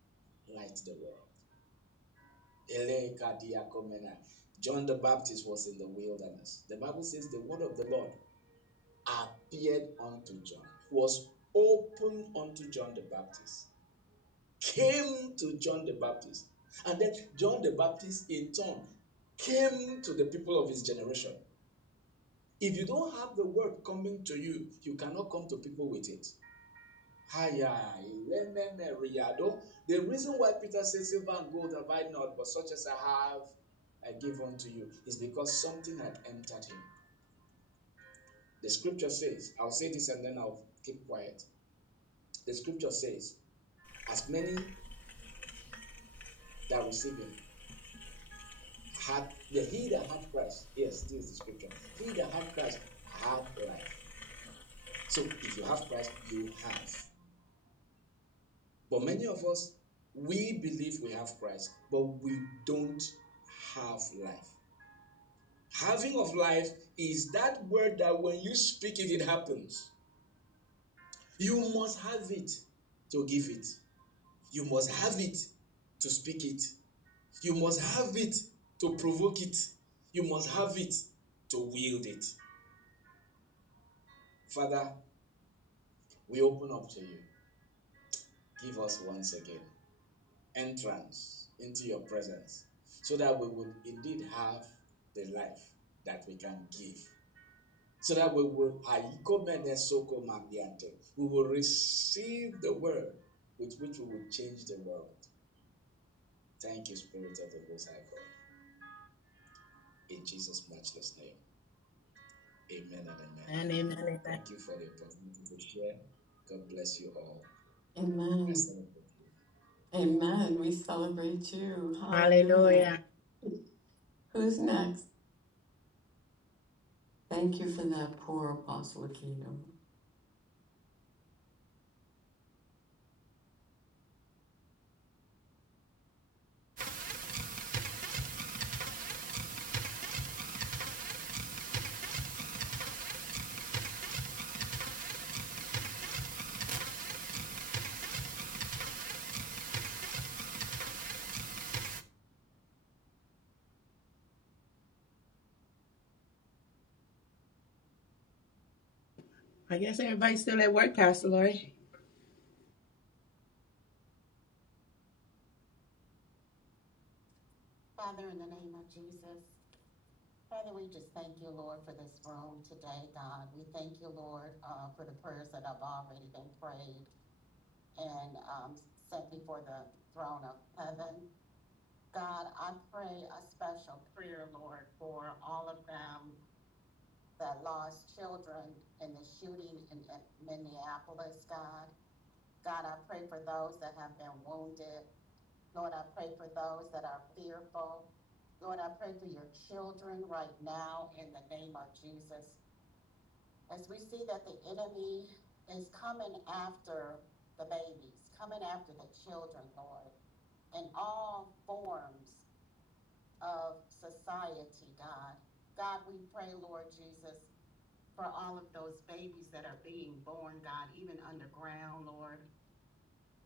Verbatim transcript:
light the world. Ele kadia komena. John the Baptist was in the wilderness. The Bible says the word of the Lord appeared unto John, was opened unto John the Baptist, came to John the Baptist, and then John the Baptist in turn came to the people of his generation. If you don't have the word coming to you, you cannot come to people with it. The reason why Peter says, silver and gold have I not, but such as I have, I give unto you, is because something had entered him. The scripture says, I'll say this and then I'll keep quiet. The scripture says, as many that receive him, had the he that had Christ, yes, this is the scripture. He that had Christ had life. So if you have Christ, you have. But many of us, we believe we have Christ, but we don't have life. Having of life is that word that when you speak it, it happens. You must have it to give it. You must have it to speak it. You must have it to provoke it. You must have it to wield it. Father, we open up to you. Give us once again entrance into your presence so that we would indeed have the life that we can give. So that we will, we will receive the word with which we will change the world. Thank you, Spirit of the Most High God. In Jesus' matchless name. Amen and amen. And amen, amen. Thank you for the opportunity to share. God bless you all. Amen. Amen. We celebrate you. Hallelujah. Hallelujah. Who's next? Thank you for that poor Apostle Aquino. I guess everybody's still at work, Pastor Lori. Father, in the name of Jesus, Father, we just thank you, Lord, for this room today, God. We thank you, Lord, uh, for the prayers that have already been prayed and um, set before the throne of heaven. God, I pray a special prayer, Lord, for all of them that lost children in the shooting in Minneapolis, God. God, I pray for those that have been wounded. Lord, I pray for those that are fearful. Lord, I pray for your children right now in the name of Jesus. As we see that the enemy is coming after the babies, coming after the children, Lord, in all forms of society, God. God, we pray, Lord Jesus, for all of those babies that are being born, God, even underground, Lord.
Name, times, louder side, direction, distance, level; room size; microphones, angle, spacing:
voice 1, 0.5-1.2 2.2-4.2 4.6-8.4 9.1-11.2 11.5-13.7 14.6-16.4 16.7-18.9 19.4-21.4 22.6-33.4 34.0-37.0 38.0-38.2 38.6-40.6 40.8-41.3 42.5-43.3 43.8-44.9 45.7-46.1 46.4-47.3 47.9-48.6 48.9-51.7 52.0-52.8 53.0-53.8 55.1-57.3 58.9-59.7 60.1-64.5 64.8-65.2 65.7-70.0 71.0-72.6 73.1-73.8 74.4-75.5 76.0-76.7 77.4-78.4 78.8-79.7 80.1-81.0 81.5-82.7 84.1-84.2 84.5-84.9 86.3-87.2 88.0-88.2 88.6-89.7 90.5-92.6 92.9-94.7 95.1-95.6 96.0-97.1 97.4-97.5 98.0-103.1 103.6-105.1 106.6-109.1 109.5-109.8 110.1-111.3 112.2-116.0 116.5-117.5 118.5-118.9, right 2 dB, 75° right, 3.1 m, -36 dB
sound 1, 43.8-57.0, left 2 dB, 10° left, 1.2 m, -49 dB
voice 2, 113.5-114.4 122.1-123.0 159.7-161.7, left 5 dB, 45° left, 0.4 m, -27 dB
voice 3, 118.0-118.6 119.9-122.9 123.4-123.5 124.3-125.0 127.3-129.7, equal, 25° right, 3.9 m, -34 dB
sound 2, 136.8-152.0, right 4 dB, 45° right, 1.3 m, -39 dB
voice 4, 168.0-169.4 170.5-177.0 177.9-178.8 179.1-179.9 180.1-181.2 182.1-186.3 187.4-191.9 192.6-195.0 195.7-198.1 198.6-202.5 203.7-205.4 205.7-207.2 207.6-210.1 210.7-212.4 213.4-215.4 215.8-217.4 218.2-222.5, equal, 10° right, 2.6 m, -47 dB
11.0 x 7.6 x 4.5 m
head